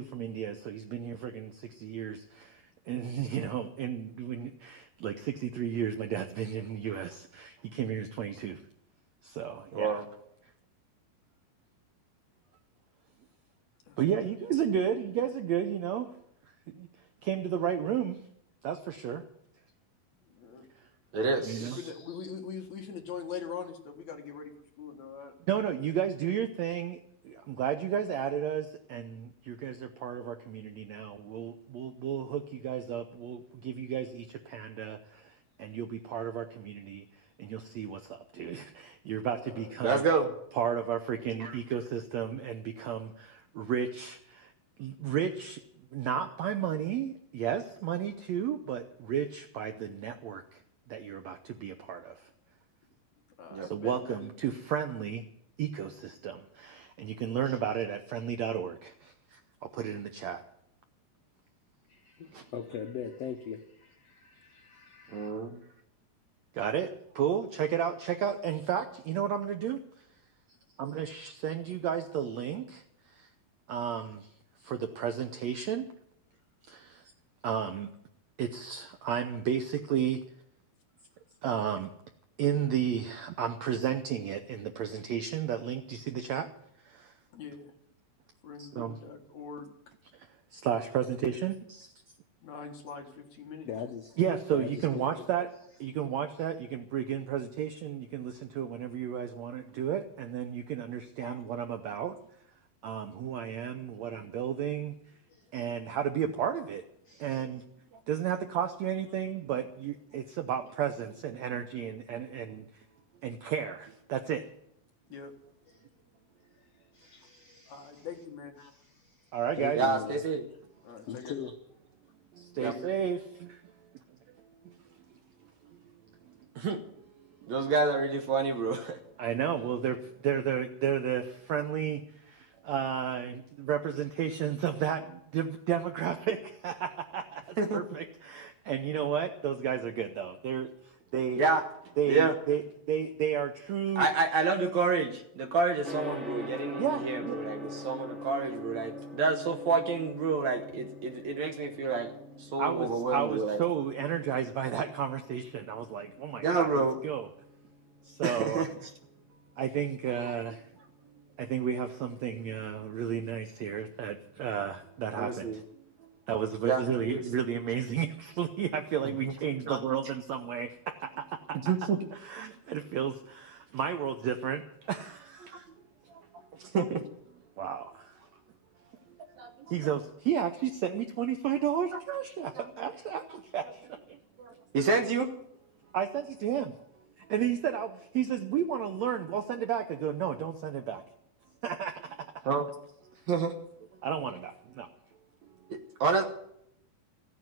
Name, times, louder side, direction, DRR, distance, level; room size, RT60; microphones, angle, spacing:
voice 1, 0.0-8.6 9.2-10.0 14.0-16.1 16.7-16.9 17.2-18.2 18.6-19.2 20.8-20.9 21.4-21.8 25.5-27.0 27.2-40.0 40.5-44.5 44.8-45.6 45.9-50.6 50.9-52.3 53.6-55.2 55.6-60.4 66.5-70.0 70.8-73.3 73.7-74.3 74.6-75.9 76.7-77.1 77.4-77.9 78.4-80.2 81.4-81.9 82.4-86.5 86.8-87.1 88.6-89.0 90.1-91.9 94.2-95.5 95.8-102.2 102.8-104.9 105.5-106.8 107.2-107.6 108.1-112.8 113.2-114.4 119.3-119.8 122.3-123.7 124.4-124.7 125.7-125.8 126.2-126.5 127.4-127.6 129.2-141.4 142.0-144.1 146.8-147.4 147.9-148.0 152.6-157.3 158.0-158.7 159.6-160.7 161.4-171.6 172.1-174.6 174.9-175.7 176.6-176.7 177.6-178.2 179.1-179.2 179.7-184.2 185.9-186.8 187.2-191.0 191.6-192.5 194.0-194.9 195.6-195.8, right 9 dB, 90° right, 8 dB, 1.5 m, -33 dB
voice 2, 9.7-10.0 21.1-21.8 39.8-40.3 41.4-41.6 53.5-53.7 62.3-62.4 65.1-65.6 119.7-120.4 122.6-122.7 126.6-126.8 127.5-129.0 137.6-137.8 141.4-141.6 142.1-142.3 144.0-152.1 152.4-153.6 156.4-157.0 158.2-158.7 165.2-165.6 166.6-167.2 169.2-169.3 169.7-169.8 171.5-172.1 176.7-177.0 179.4-179.5 182.6-182.7 184.4-185.3 192.5-192.7 193.3-193.5 195.7-196.2, right 4 dB, 65° right, 5 dB, 1.9 m, -29 dB
voice 3, 20.3-20.6 21.6-24.5 24.8-25.3 31.4-31.5 39.5-39.7 53.4-54.2 87.3-87.7 88.4-89.8 92.4-93.7 115.1-115.3 117.1-117.2 117.7-118.5 120.8-121.3 122.6-122.8, left 6 dB, 55° left, 3 dB, 2.8 m, -42 dB
voice 4, 61.9-65.3 93.6-94.2 94.5-95.3 101.2-101.4 105.3-105.5 107.0-107.4 115.7-115.9 116.6-116.7 116.9-118.2 118.6-120.2 121.0-121.6, left 8 dB, 80° left, 6 dB, 1.4 m, -41 dB
Gong, 145.8-164.8, left 1 dB, ahead, 2.6 m, -45 dB
15.5 x 9.2 x 9.3 m, 0.74 s
omnidirectional pair, 4.2 m